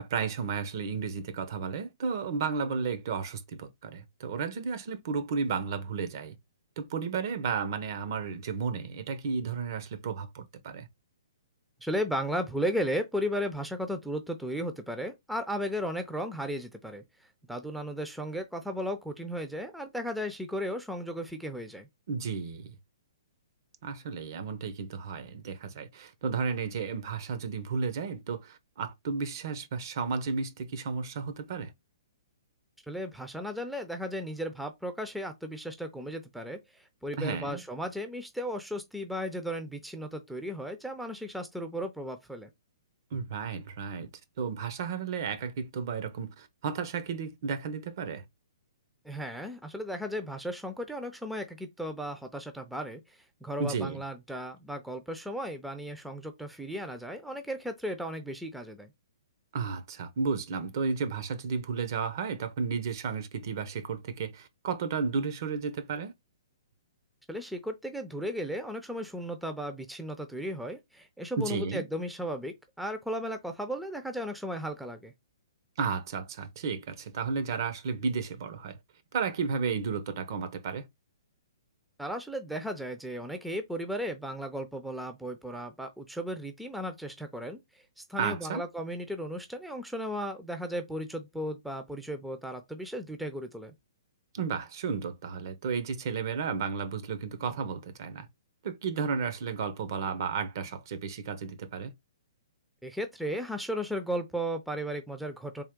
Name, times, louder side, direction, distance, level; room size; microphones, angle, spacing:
voice 1, 0.0-6.4 6.8-10.9 22.1-22.7 23.8-31.7 37.2-37.6 43.1-44.1 44.4-48.2 53.6-54.0 59.5-66.1 71.4-71.8 75.8-78.8 79.1-80.9 88.2-88.6 94.3-98.3 98.6-101.9, right 5 dB, 55° right, 0.8 m, -33 dB
voice 2, 11.8-17.0 17.5-21.9 32.9-42.5 49.0-53.0 53.4-58.9 67.3-75.1 82.0-87.6 88.1-93.7 102.8-105.6, equal, ahead, 0.5 m, -35 dB
3.5 x 2.4 x 3.6 m
hypercardioid pair, 130°, 2 cm